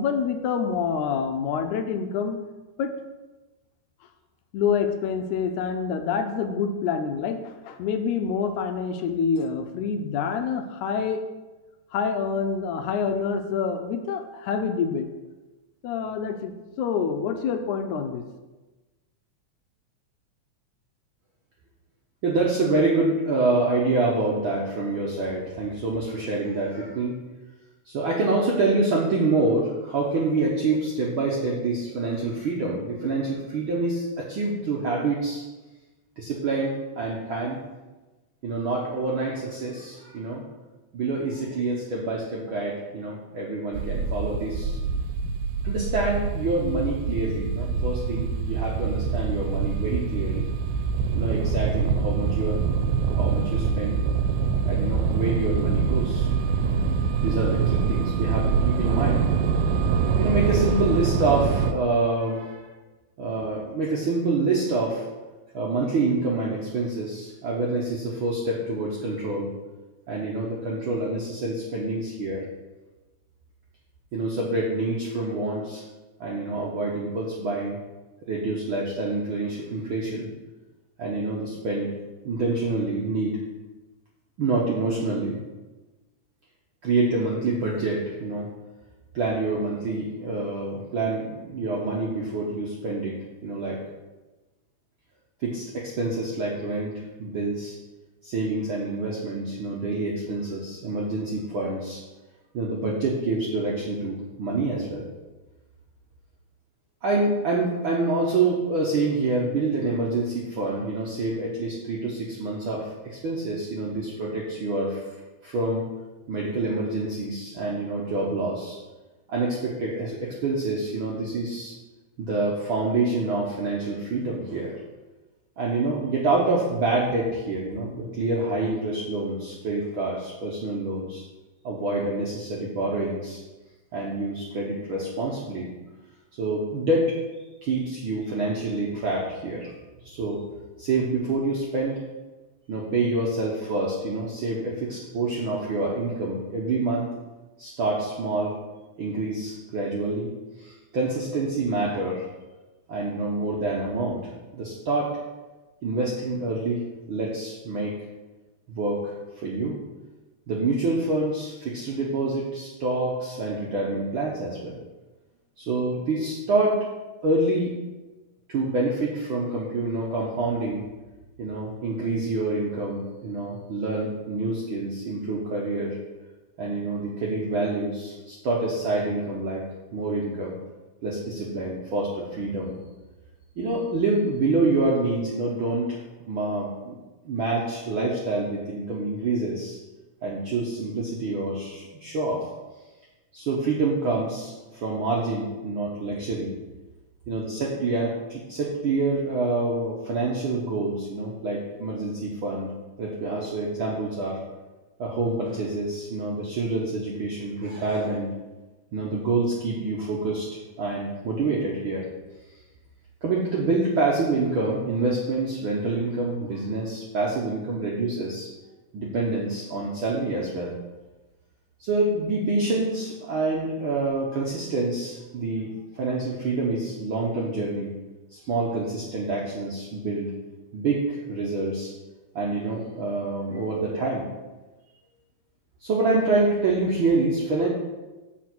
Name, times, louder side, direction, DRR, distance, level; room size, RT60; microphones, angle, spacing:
voice 1, 0.0-2.4 2.8-2.9 4.5-11.2 11.9-15.1 15.8-18.2, left 6 dB, 80° left, 7 dB, 1.9 m, -27 dB
voice 2, 22.2-27.2 27.9-35.4 36.2-37.6 38.4-40.4 40.9-44.8 45.6-50.5 51.1-52.7 53.2-54.0 54.6-56.3 57.2-59.2 60.2-62.7 63.2-65.0 65.5-69.5 70.1-72.4 74.1-75.8 76.2-77.8 78.3-80.3 81.0-81.9 82.2-83.4 84.4-85.4 86.8-88.5 89.1-93.2 93.4-93.8 95.4-96.9 97.2-97.8 98.2-102.0 102.5-105.0 107.0-115.8 116.3-118.8 119.3-121.7 122.2-124.8 125.6-131.2 131.6-133.4 133.9-135.7 136.4-137.1 137.6-139.7 140.0-140.4 140.8-142.0 142.7-147.1 147.6-148.5 149.0-150.3 150.6-152.2 152.9-155.2 155.8-156.8 157.1-157.9 158.7-159.8 160.5-164.8 165.6-166.8 167.2-167.7 168.5-170.8 171.4-176.0 176.6-179.6 179.9-180.6 181.0-182.8 183.6-186.0 186.3-187.0 187.2-189.8 190.2-192.5 193.3-196.5 197.3-202.7 203.0-204.4 205.0-208.3 208.9-212.1 213.2-218.5 218.9-220.7 221.8-227.9 228.3-230.3 230.7-231.9 232.3-234.3 235.8-237.7, right 3 dB, 70° right, -3 dB, 1.2 m, -27 dB
sound 1, 43.7-61.7, right 6 dB, 85° right, 2.1 m, -25 dB
7.4 x 4.5 x 6.0 m, 1.2 s
omnidirectional pair, 3.5 m